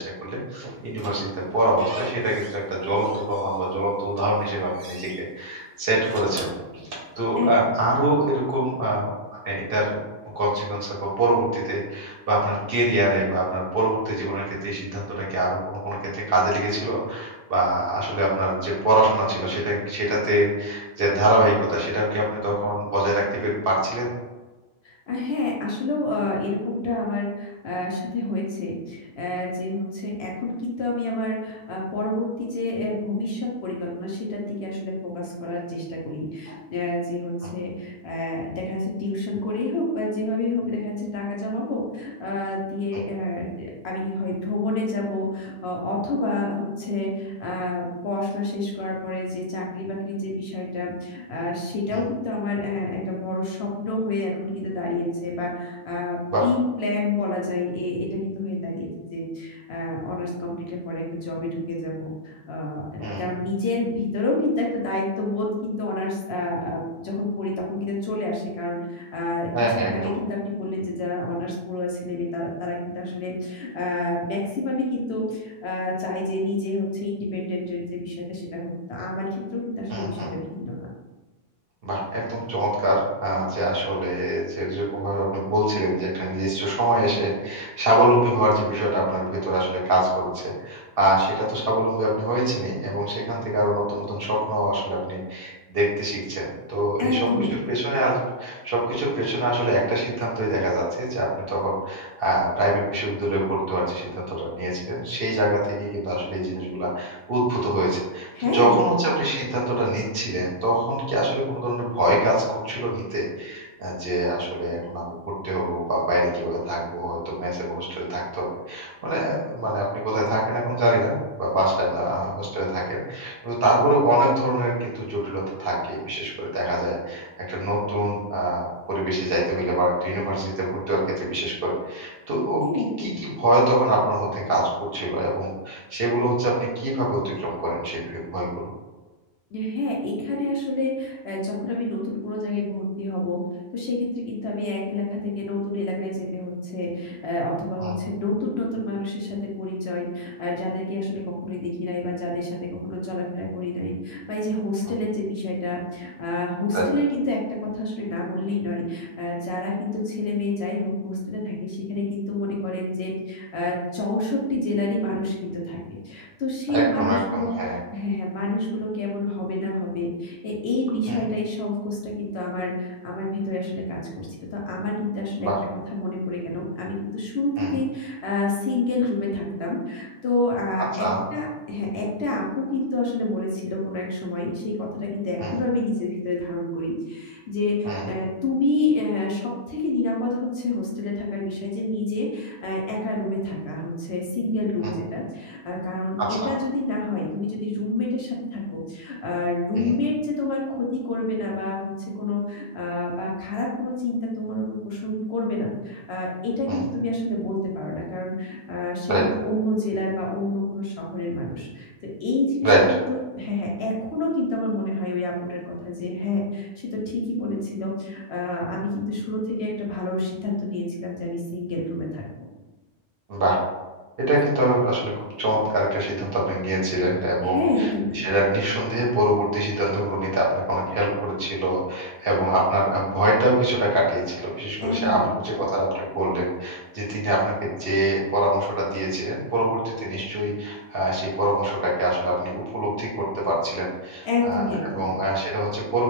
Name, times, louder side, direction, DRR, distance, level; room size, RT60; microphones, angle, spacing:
voice 1, 0.0-6.5 6.7-6.9 7.2-9.1 9.4-10.0 10.3-24.1 36.5-36.6 37.4-37.5 51.9-52.0 56.3-56.5 63.0-63.2 69.5-70.2 79.9-80.3 81.8-97.2 97.7-132.7 133.0-138.7 147.8-147.9 156.7-156.8 166.7-167.8 171.1-171.2 175.4-175.6 177.6-177.7 181.0-181.2 185.4-185.6 187.8-188.1 196.2-196.5 199.8-199.9 206.7-206.8 209.1-209.2 212.6-212.8 223.3-223.6 224.2-227.9 228.1-246.0, right 1 dB, 60° right, -4 dB, 0.7 m, -24 dB
Slam / Squeak, 0.6-2.6 2.9-3.9 4.3-5.2 5.9-7.4, right 2 dB, 85° right, 0.9 m, -38 dB
voice 2, 24.8-80.9 97.0-97.5 108.3-109.1 132.6-133.2 139.5-143.4 143.7-165.8 166.0-174.3 174.5-222.5 227.4-228.2 234.8-235.3 244.3-245.1, left 2 dB, 65° left, -1 dB, 0.7 m, -28 dB
2.2 x 2.1 x 3.0 m, 1.2 s
omnidirectional pair, 1.3 m